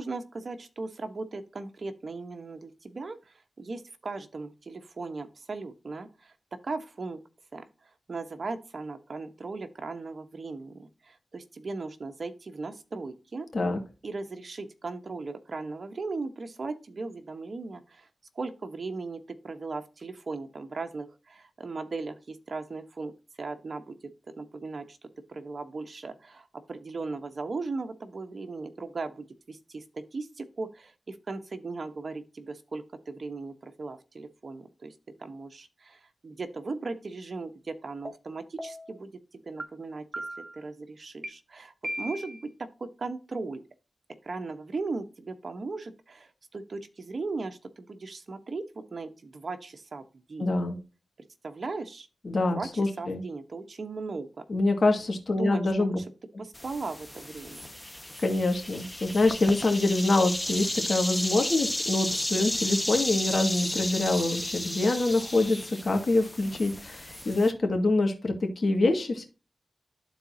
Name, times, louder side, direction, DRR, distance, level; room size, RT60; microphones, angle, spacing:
voice 1, 0.0-6.3 6.6-7.2 7.5-7.6 8.1-13.5 14.0-18.1 18.3-23.1 23.4-24.0 24.4-25.0 25.3-34.9 35.2-40.2 40.5-42.4 42.8-43.6 44.2-48.6 48.9-50.5 51.4-52.1 52.5-52.7 53.0-54.4 55.4-55.9 56.4-57.7, right 3 dB, 55° right, 8 dB, 1.2 m, -37 dB
sound 1, 38.0-38.1 38.6-39.0 39.6-39.7 40.1-40.6 41.2-41.3 41.8-42.4, right 1 dB, 35° right, 1.4 m, -36 dB
voice 2, 50.4-50.8 52.2-53.2 54.5-56.0 58.2-69.3, left 2 dB, 55° left, 4 dB, 2.0 m, -25 dB
sound 2, 56.5-67.5, left 1 dB, 10° left, 1.2 m, -33 dB
12.5 x 4.2 x 2.8 m, 0.31 s
cardioid pair, 50°, 0 cm